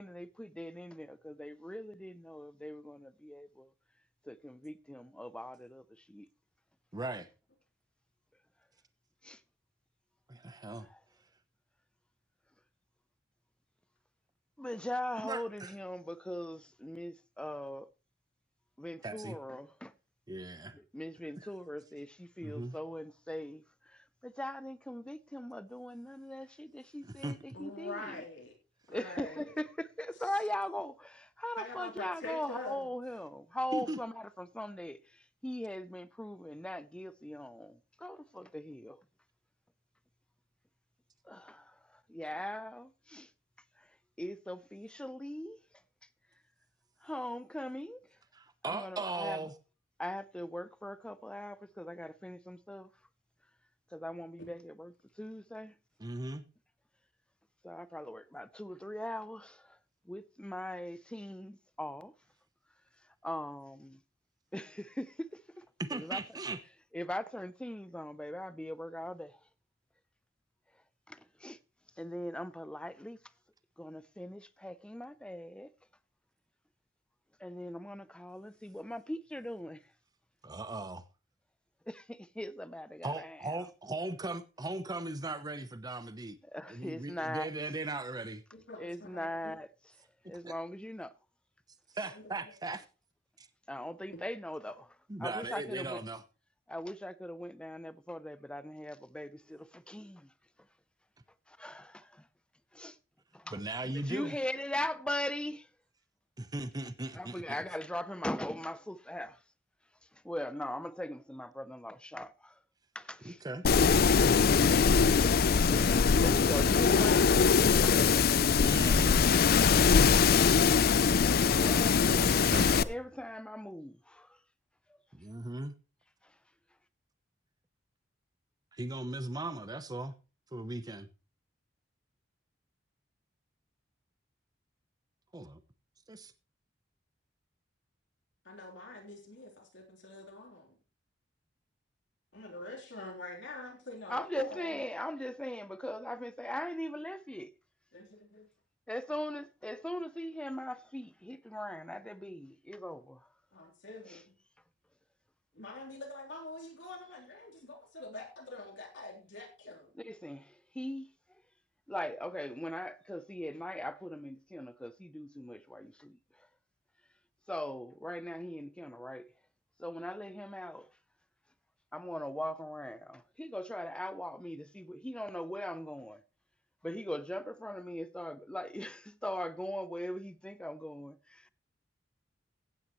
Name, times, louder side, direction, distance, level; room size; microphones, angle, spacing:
voice 1, 0.0-3.7 4.3-6.3 9.2-9.4 14.6-17.9 18.8-19.9 20.7-23.6 24.2-28.2 28.9-35.0 35.4-39.0 41.3-41.7 42.1-43.3 44.2-45.6 47.0-48.0 48.6-49.4 50.0-52.9 53.9-54.9 55.2-55.7 57.6-59.8 60.1-62.1 63.2-64.0 64.5-65.3 65.6-65.7 65.9-66.2 66.9-69.3 71.1-71.6 72.0-73.2 73.8-75.7 77.4-79.8 81.9-83.6 86.5-87.5 88.8-89.7 90.3-91.1 93.7-94.9 95.2-96.0 96.7-100.3 101.5-102.3 102.7-103.0 103.3-103.5 104.0-105.7 107.2-109.4 110.2-112.5 112.9-113.4 115.4-117.4 117.8-118.0 122.8-124.4 144.1-147.5 148.9-153.2 154.1-154.2 160.0-161.1 161.9-166.2 167.5-169.3 169.8-170.9 171.9-176.2 176.8-181.5, left 1 dB, 5° left, 0.5 m, -40 dB
voice 2, 6.9-7.3 10.3-10.9 15.2-15.7 19.0-19.4 20.3-20.8 21.4-21.5 22.4-22.8 27.0-27.4 33.7-34.0 48.3-49.5 56.0-56.4 65.8-66.6 80.4-81.0 83.0-86.4 86.7-88.4 90.4-90.5 91.9-92.8 93.4-93.5 95.1-96.2 103.5-104.4 106.4-107.6 113.2-113.6 118.6-119.2 121.6-122.7 125.1-125.8 128.7-130.1 130.5-131.1 135.3-135.6 136.1-136.3, right 2 dB, 20° right, 0.8 m, -38 dB
voice 3, 27.5-28.5 28.9-29.5 30.2-30.4 31.6-32.9 54.4-54.5 88.5-89.6 92.1-92.5 138.4-140.8 142.3-144.8 147.9-148.5 153.5-154.3 155.5-159.9, left 2 dB, 90° left, 3.5 m, -45 dB
Wind, 113.6-122.8, left 5 dB, 55° left, 0.5 m, -23 dB
sound 1, 118.6-120.0 121.5-121.8 122.2-123.3, right 1 dB, 55° right, 6.0 m, -42 dB
15.5 x 9.0 x 3.1 m
head